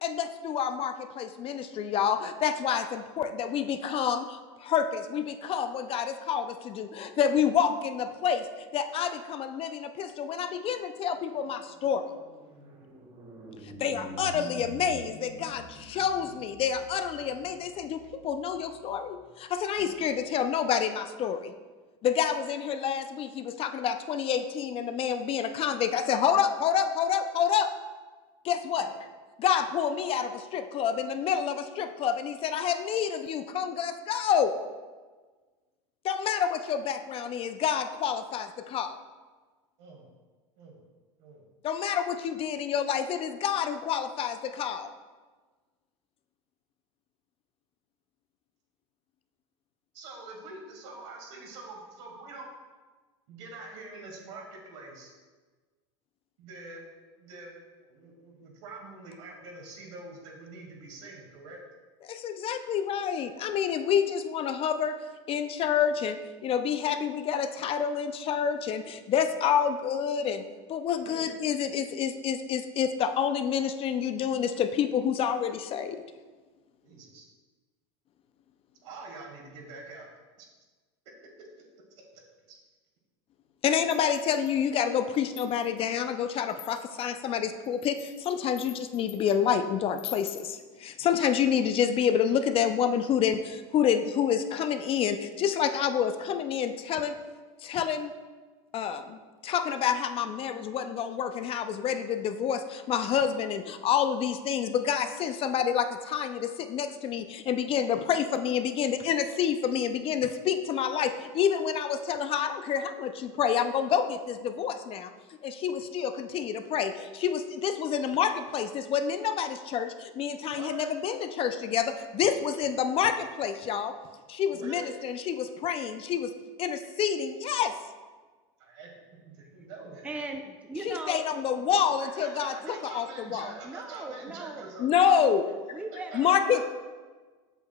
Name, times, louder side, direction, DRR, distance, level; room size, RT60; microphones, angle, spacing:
voice 1, 0.0-12.0 13.6-21.5 22.0-27.7 28.4-28.9 29.4-34.5 36.0-39.0 41.6-44.9 62.0-65.0 65.3-70.4 70.7-76.0 83.6-97.2 97.6-98.1 98.7-115.1 115.4-123.9 124.3-126.3 126.6-127.7 130.9-133.5 134.8-135.4 136.1-136.7, left 8 dB, 40° left, 9 dB, 0.4 m, -28 dB
sound 1, 10.5-20.1, right 1 dB, 45° right, 1.5 m, -47 dB
voice 2, 49.9-52.5 53.3-55.1 56.4-56.9 57.2-61.6 71.0-71.3 76.8-77.3 78.8-80.1 80.4-80.5 82.5-82.6 91.0-91.3 120.5-120.9 124.5-124.9 128.6-128.9 129.3-130.1 132.0-134.9 136.1-136.7, right 3 dB, 70° right, 0 dB, 1.9 m, -45 dB
sound 2, 83.9-84.6 85.1-85.8 86.5-87.0 87.6-89.4 90.0-90.6, left 13 dB, 85° left, 0.6 m, -44 dB
voice 3, 130.0-131.7 132.6-132.8 133.6-134.6 135.0-135.4 135.7-136.7, right 2 dB, 10° right, 3 dB, 0.5 m, -39 dB
7.9 x 6.3 x 2.3 m, 1.4 s
supercardioid pair, 105°, 15 cm